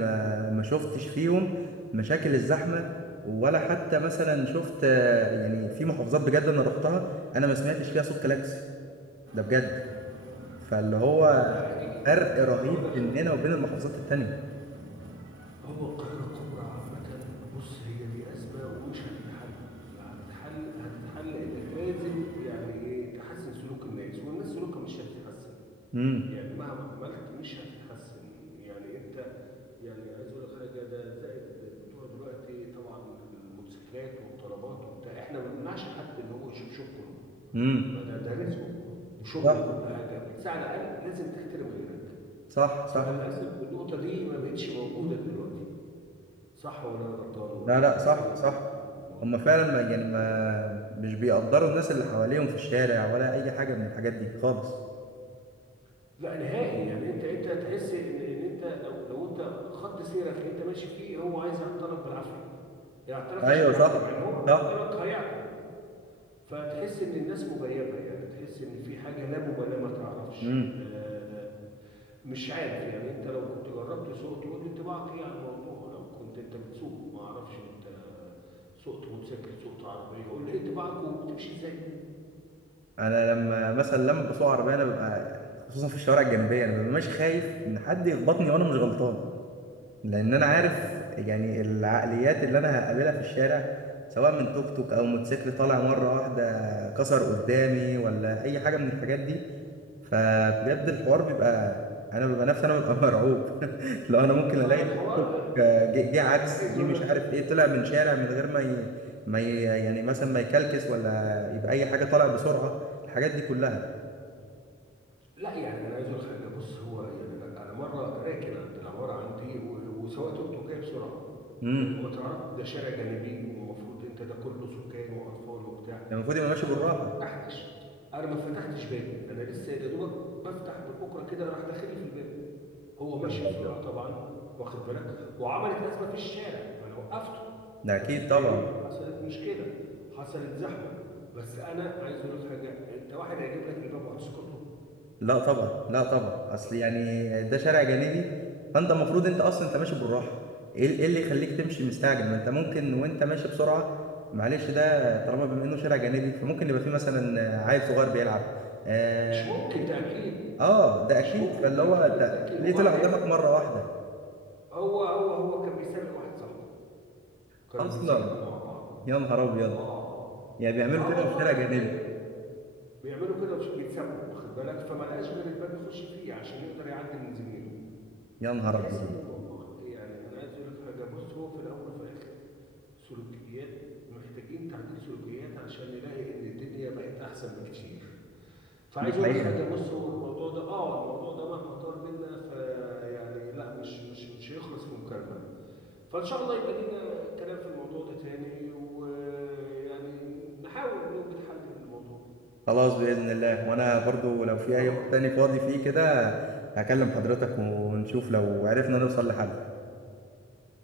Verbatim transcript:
ما شفتش فيهم مشاكل الزحمه، ولا حتى مثلا شفت يعني في محافظات بجد انا رحتها انا ما سمعتش فيها صوت كلاكس ده بجد. فاللي هو فرق رهيب بيننا وبين المحافظات التانيه. هو القاهره الكبرى عامه بص هي دي ازمه ومش هتتحل، هتتحل هتتحل انك لازم يعني ايه تحسن سلوك الناس، والناس سلوكها مش هتتحسن. امم يعني مهما عملت مش هتتحسن. يعني انت يعني عايز اقول لك حاجه، ده زائد بتوع دلوقتي طبعا الموتوسيكلات والطلبات وبتاع، احنا ما بنمنعش حد ان هو يشوف شغله. امم ده ده رزقه وشغله وكل حاجه، بس على الاقل لازم تحترم غيرك. صح صح. للاسف النقطه دي ما بقتش موجوده دلوقتي. صح ولا انا غلطان؟ لا لا صح صح. هم فعلا ما يعني ما مش بيقدروا الناس اللي حواليهم في الشارع ولا اي حاجه من الحاجات دي خالص. لا نهائي. يعني انت انت تحس ان ان انت لو لو انت خط سيرك انت ماشي فيه هو عايز يعطلك بالعافيه. يعطلك ايوه صح يعني هو يعطلك هيعطل. فتحس ان الناس مغيبه، يعني تحس ان في حاجه لا مبالاه ما تعرفش. آه مش عارف يعني انت لو كنت جربت تسوق تقول لي انطباعك ايه عن الموضوع، لو كنت انت بتسوق ما اعرفش انت سوقت موتوسيكل سوقت عربيه، قول لي انطباعك وبتمشي ازاي؟ انا لما مثلا لما بسوق عربيه انا ببقى خصوصا في الشوارع الجانبيه انا ببقى ماشي خايف ان حد يخبطني وانا مش غلطان، لان انا عارف يعني العقليات اللي انا هقابلها في الشارع سواء من توك توك او موتوسيكل طالع مره واحده كسر قدامي ولا اي حاجه من الحاجات دي. فبجد الحوار بيبقى انا ببقى نفسي انا ببقى مرعوب لو انا ممكن الاقي جه عكس دي مش عارف ايه طلع من شارع من غير ما ي... ما ي... يعني مثلا ما يكلكس ولا يبقى اي حاجه طالع بسرعه، الحاجات دي كلها. لا يعني انا عايز اقول حاجه، بص هو يعني انا مره راكن عند العماره عندي وسواق توك توك جاي بسرعه. امم وما تعرف ده شارع جانبي والمفروض انت ده كله سكان واطفال وبتاع، المفروض يبقى ماشي بالراحه. ما فتحتش انا ما فتحتش بابي، انا لسه يا دوبك بفتح بالبكره كده راح داخل في الباب. هو ماشي بسرعه طبعا واخد بالك، وعملت ازمه في الشارع فانا وقفته. ده اكيد طبعا حصلت مشكله حصلت زحمه، بس انا عايز اقول لك حاجه، انت واحد هيجيب لك الباب وهتسكت له؟ لا طبعا لا طبعا. اصل يعني ده شارع جانبي فانت المفروض انت اصلا انت ماشي بالراحه. ايه اللي يخليك تمشي مستعجل؟ ما انت ممكن وانت ماشي بسرعه معلش ده طالما بما انه شارع جانبي فممكن يبقى فيه مثلا عيل صغير بيلعب. آه مش ممكن ده اكيد. اه ده اكيد. فاللي هو ده ليه طلع قدامك مره واحده؟ هو هو هو كان بيسابق واحد صاحبه اصلا. يا نهار ابيض. اه يعني بيعملوا كده في شارع جانبي. بيعملوا كده بيتسابقوا واخد بالك، فما لقاش غير الباب يخش فيه عشان يقدر يعدي من زميله. يا نهار ابيض. يعني انا عايز اقول لك حاجه، بص هو في الاول وفي الاخر سلوكيات، محتاجين تعديل سلوكيات عشان نلاقي ان الدنيا بقت احسن بكتير. فعايز اقول لك حاجه، بص هو الموضوع ده اه الموضوع ده مهما طار بينا فيعني لا مش مش مش هيخلص في مكالمه. فان شاء الله يبقى لنا كلام في الموضوع ده تاني، ويعني نحاول نوجد حل للموضوع. خلاص باذن الله. وانا برضو لو في اي وقت تاني فاضي فيه كده هكلم حضرتك ونشوف لو عرفنا نوصل لحل.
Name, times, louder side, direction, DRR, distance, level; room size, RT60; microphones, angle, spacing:
voice 1, 0.0-1.6 1.9-2.9 3.2-7.1 7.3-8.6 9.3-9.7 10.7-11.6 12.0-14.3 25.9-26.2 37.5-37.8 39.4-39.6 42.6-43.1 47.7-48.6 49.2-54.7 63.4-64.0 64.5-64.6 70.4-70.7 83.0-85.4 85.7-89.2 90.0-90.9 91.2-93.7 94.2-99.4 100.1-101.8 102.1-104.9 105.2-105.3 105.6-108.9 109.3-112.7 113.1-113.8 121.6-121.9 126.1-127.0 133.4-133.7 137.8-138.6 145.2-148.3 148.7-150.3 150.7-153.9 154.3-158.4 158.9-159.5 159.8-159.9 160.6-162.3 162.6-163.8 167.8-168.3 169.1-169.8 170.6-171.9 178.4-179.2 189.0-189.5 202.7-209.6, right 2 dB, 40° right, 7 dB, 1.0 m, -25 dB
sound 1, 9.3-22.7, right 1 dB, 90° right, 2.9 m, -47 dB
voice 2, 11.3-13.3 15.6-25.6 26.3-29.3 29.8-37.1 37.9-38.7 39.2-41.9 42.9-45.5 46.6-48.4 49.0-49.5 50.2-50.3 56.2-62.4 63.1-65.5 66.5-71.5 71.8-78.3 78.8-81.8 104.5-105.5 106.1-107.1 115.4-121.1 121.7-126.3 126.6-126.8 127.2-127.6 128.1-130.1 130.4-132.3 133.0-134.2 134.6-137.4 138.0-138.6 138.9-139.7 140.1-140.9 141.3-144.6 146.6-146.8 159.3-160.4 161.1-163.1 164.7-166.5 167.7-168.8 169.7-170.4 170.9-172.1 173.0-177.7 178.6-182.3 183.0-183.7 184.1-188.1 188.4-195.4 196.1-202.2 204.5-205.2, equal, 25° right, -1 dB, 4.9 m, -36 dB
21.0 x 15.0 x 8.3 m, 2.3 s
head